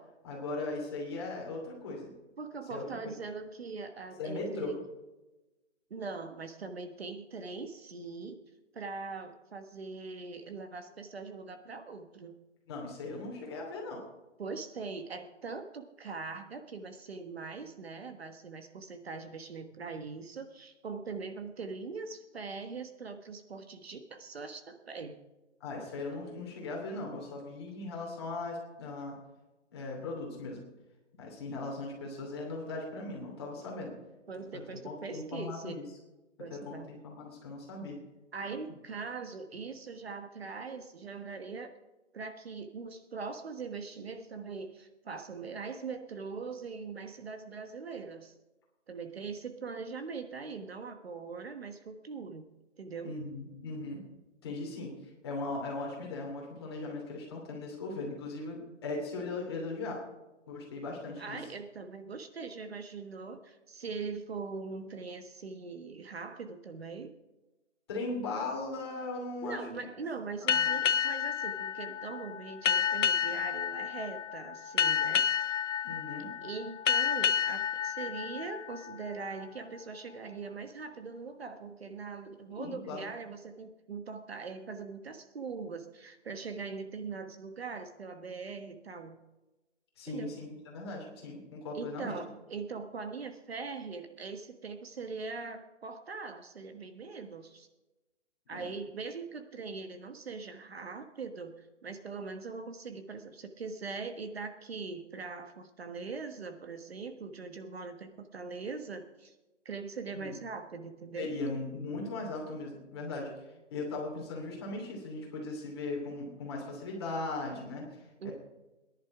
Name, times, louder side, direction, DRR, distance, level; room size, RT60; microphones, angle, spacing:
voice 1, 0.2-2.1 2.7-2.8 4.2-4.7 12.7-14.0 25.6-29.2 29.7-30.6 31.2-33.9 34.5-35.8 36.5-38.0 53.0-54.0 54.4-60.0 60.5-61.4 67.9-69.9 70.4-70.7 75.8-76.3 82.5-83.1 90.0-92.2 98.5-98.7 110.1-110.3 111.2-113.3 113.7-118.3, left 3 dB, 20° left, -1 dB, 2.7 m, -38 dB
voice 2, 2.4-4.8 5.9-8.4 8.7-12.3 14.4-25.2 34.3-35.8 36.4-36.9 38.3-41.8 42.1-48.3 48.9-52.5 52.8-53.1 61.2-67.1 69.4-75.3 76.4-89.2 90.1-90.3 91.7-97.7 98.5-109.3 109.6-111.3 118.2-118.3, right 4 dB, 55° right, 7 dB, 1.4 m, -41 dB
sound 1, 70.5-79.6, left 8 dB, 80° left, 0.7 m, -31 dB
18.5 x 10.5 x 4.9 m, 1.1 s
hypercardioid pair, 180°, 36 cm